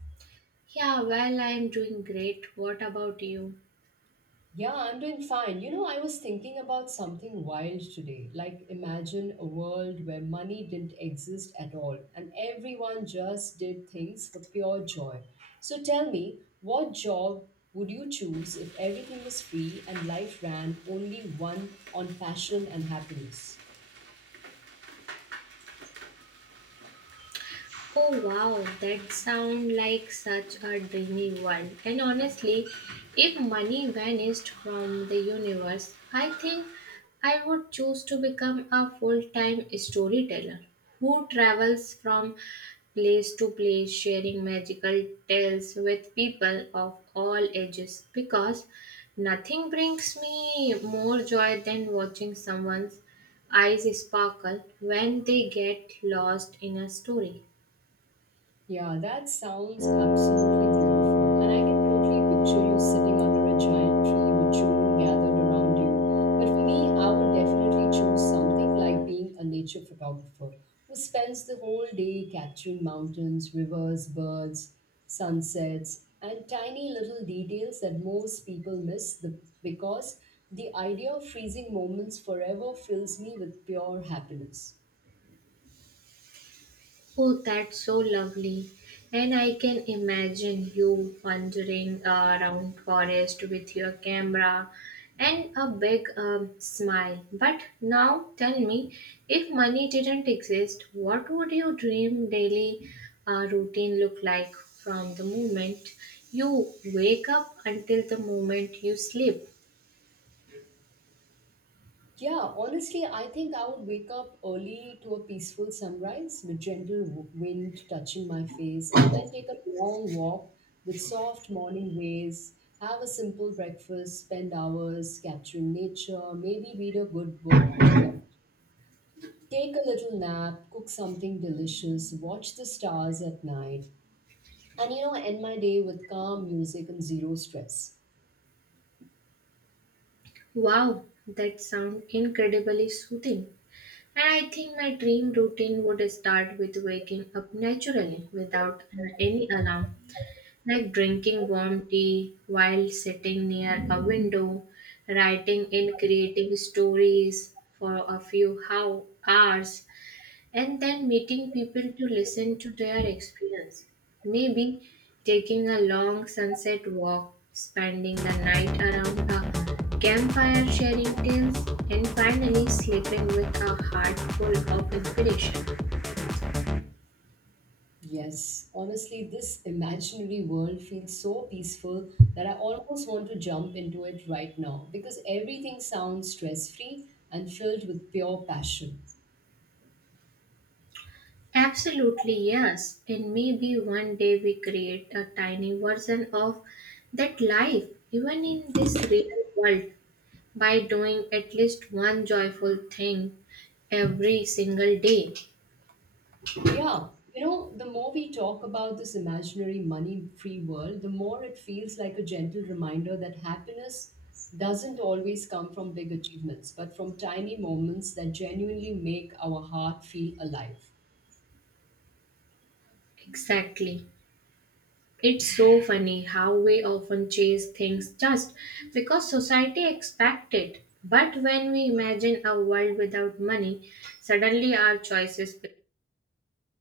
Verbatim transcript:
Yeah, well, I'm doing great. What about you? Yeah, I'm doing fine. You know, I was thinking about something wild today. Like, imagine a world where money didn't exist at all and everyone just did things for pure joy. So tell me, what job would you choose if everything was free and life ran only one on passion and happiness? Oh wow, that sounds like such a dreamy world. And honestly, if money vanished from the universe, I think I would choose to become a full-time storyteller who travels from place to place sharing magical tales with people of all ages because nothing brings me more joy than watching someone's eyes sparkle when they get lost in a story. Yeah, that sounds absolutely beautiful. And I can totally picture you sitting under a giant tree with children gathered around you. But for me, I would definitely choose something like being a nature photographer who spends the whole day capturing mountains, rivers, birds, sunsets, and tiny little details that most people miss the, because the idea of freezing moments forever fills me with pure happiness. Oh, that's so lovely. And I can imagine you wandering uh, around forest with your camera and a big um, smile. But now tell me, if money didn't exist, what would your dream daily uh, routine look like from the moment you wake up until the moment you sleep? Yeah, honestly, I think I would wake up early to a peaceful sunrise with gentle w- wind touching my face, and then take a long walk with soft morning rays, have a simple breakfast, spend hours capturing nature, maybe read a good book till lunch, take a little nap, cook something delicious, watch the stars at night, and you know, end my day with calm music and zero stress. Wow, that sounds incredibly soothing. And I think my dream routine would start with waking up naturally without uh, any alarm, like drinking warm tea while sitting near a window, writing in creative stories for a few how hours, and then meeting people to listen to their experience. Maybe taking a long sunset walk, spending the night around a campfire sharing tales, and finally sleeping with a heart full of inspiration. Yes, honestly, this imaginary world feels so peaceful that I almost want to jump into it right now because everything sounds stress free and filled with pure passion. Absolutely, yes. And maybe one day we create a tiny version of that life, even in this real world, by doing at least one joyful thing every single day. Yeah, you know, the more we talk about this imaginary money free world, the more it feels like a gentle reminder that happiness doesn't always come from big achievements, but from tiny moments that genuinely make our heart feel alive. Exactly. It's so funny how we often chase things just because society expects it. But when we imagine a world without money, suddenly our choices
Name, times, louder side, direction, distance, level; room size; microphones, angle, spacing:
voice 1, 0.7-3.6 27.3-27.7 27.9-40.6 41.0-52.9 53.5-57.4 86.3-86.5 87.2-109.4 110.5-110.6 118.5-118.6 118.9-119.3 127.5-128.2 129.2-129.3 140.5-141.0 141.4-143.5 143.7-150.2 150.7-157.5 157.8-163.7 164.2-164.8 165.3-167.3 167.5-171.6 171.9-175.7 190.9-191.0 191.5-197.9 198.1-199.2 199.6-199.8 200.5-205.4 206.4-206.8 223.3-224.0 225.2-230.7 231.0-235.7, right 3 dB, 60° right, 1.1 m, -26 dB
voice 2, 4.5-16.4 16.6-17.4 17.7-23.6 58.7-66.1 66.4-70.5 70.9-74.7 75.2-80.1 80.5-84.7 112.2-120.5 120.8-122.4 122.8-128.1 129.5-133.9 134.7-137.9 148.5-148.7 149.0-149.3 150.1-150.3 151.4-151.5 155.9-156.1 163.0-163.1 171.1-171.2 178.0-187.0 187.3-189.0 198.7-199.1 206.7-207.1 207.3-214.1 214.5-220.8, right 2 dB, 40° right, 1.3 m, -33 dB
sound 1, 18.3-37.0, right 4 dB, 80° right, 4.0 m, -48 dB
Wind instrument woodwind instrument, 59.8-69.1, left 3 dB, 45° left, 0.9 m, -22 dB
sound 2, 168.1-176.8, equal, ahead, 1.6 m, -29 dB
23.0 x 7.8 x 4.8 m
head